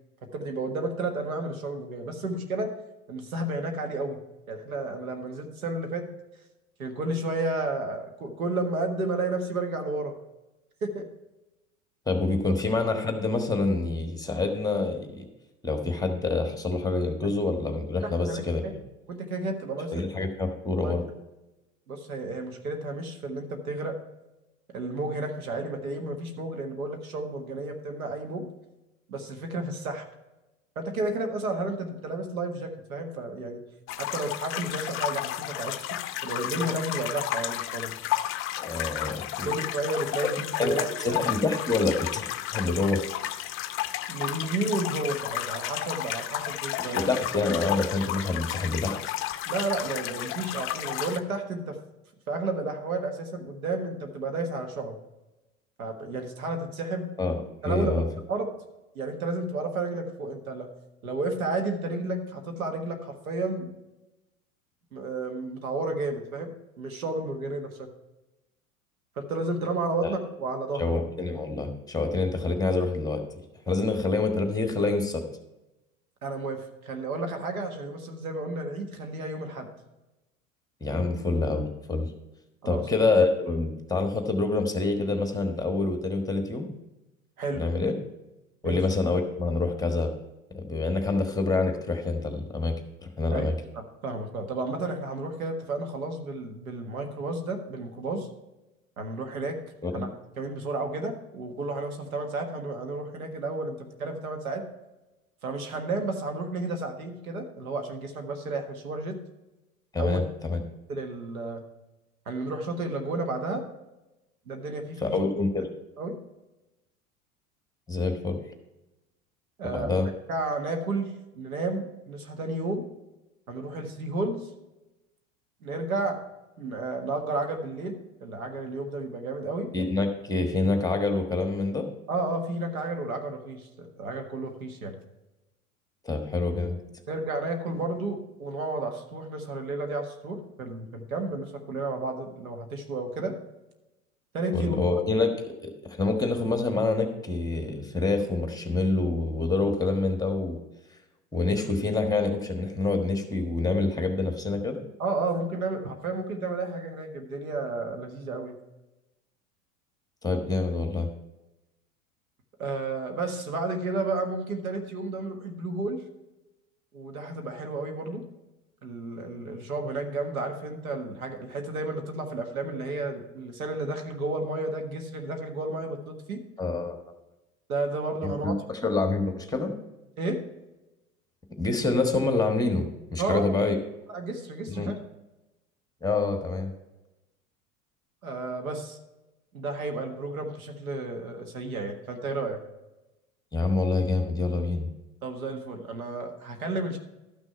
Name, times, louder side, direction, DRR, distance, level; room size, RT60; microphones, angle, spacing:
voice 1, 0.3-2.7 3.1-4.2 4.5-6.0 6.8-10.1 10.8-11.1 18.0-18.7 19.1-19.9 20.8-21.0 21.9-24.0 24.7-28.4 29.1-30.0 30.7-33.6 34.0-35.9 36.2-37.9 39.4-41.3 44.1-47.0 49.5-51.8 52.3-55.0 55.8-57.1 57.6-58.0 58.3-58.5 58.9-60.7 61.0-63.7 64.9-66.5 66.8-67.9 69.2-70.9 76.2-79.7 82.6-82.8 87.4-87.6 88.6-88.8 93.3-93.5 93.8-98.3 99.0-99.6 99.9-100.1 100.4-104.6 105.4-109.2 110.0-110.2 110.9-111.6 112.3-113.6 114.5-115.2 116.0-116.1 119.6-119.9 120.3-122.8 123.5-124.5 125.6-126.2 126.6-127.9 128.2-129.7 132.1-134.9 137.1-143.3 144.3-144.8 155.0-158.6 162.6-166.0 166.9-168.2 168.8-176.4 177.7-178.5 180.2-180.4 183.2-183.4 184.1-185.0 188.2-189.0 189.5-192.6 195.2-197.0, right 2 dB, 75° right, 4 dB, 1.6 m, -32 dB
voice 2, 12.1-15.2 15.6-18.8 19.9-21.0 38.6-39.5 40.6-43.0 46.8-49.0 57.2-57.4 57.6-58.1 70.0-70.1 70.8-73.2 73.7-75.2 80.8-82.1 82.6-86.7 87.6-87.9 88.6-90.1 90.5-92.8 93.2-93.5 99.8-100.1 109.9-110.6 115.0-115.7 117.9-118.4 119.7-120.1 129.7-131.9 136.0-136.8 144.5-145.3 145.6-150.6 151.3-154.8 160.2-161.1 176.6-177.0 178.2-179.7 181.6-182.9 183.1-183.8 184.7-184.9 186.0-186.7 193.5-194.9, left 3 dB, 10° left, 5 dB, 1.4 m, -27 dB
sound 1, 33.9-51.2, left 13 dB, 30° left, 0.6 m, -32 dB
12.5 x 6.2 x 4.6 m, 0.98 s
figure-of-eight pair, 85°, 43 cm